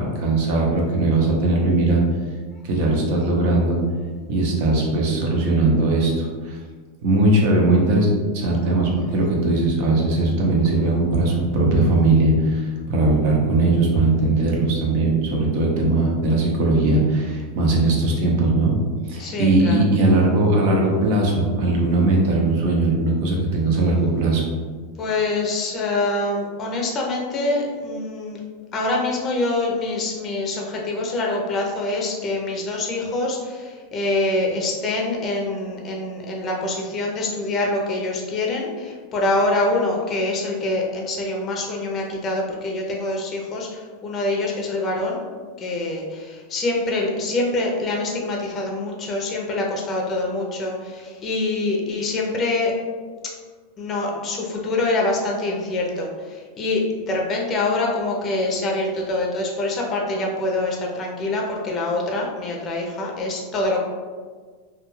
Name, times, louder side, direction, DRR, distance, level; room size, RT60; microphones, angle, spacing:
voice 1, 0.0-2.0 2.6-3.8 4.3-6.6 7.0-8.1 8.3-18.7 19.1-24.4, right 2 dB, 60° right, -1 dB, 0.7 m, -19 dB
voice 2, 19.2-19.8 25.0-28.4 28.7-43.7 44.0-45.2 45.6-52.7 53.8-56.1 56.6-56.8 57.1-63.8, left 2 dB, 30° left, -1 dB, 0.5 m, -25 dB
2.3 x 2.3 x 3.1 m, 1.5 s
supercardioid pair, 125°, 0 cm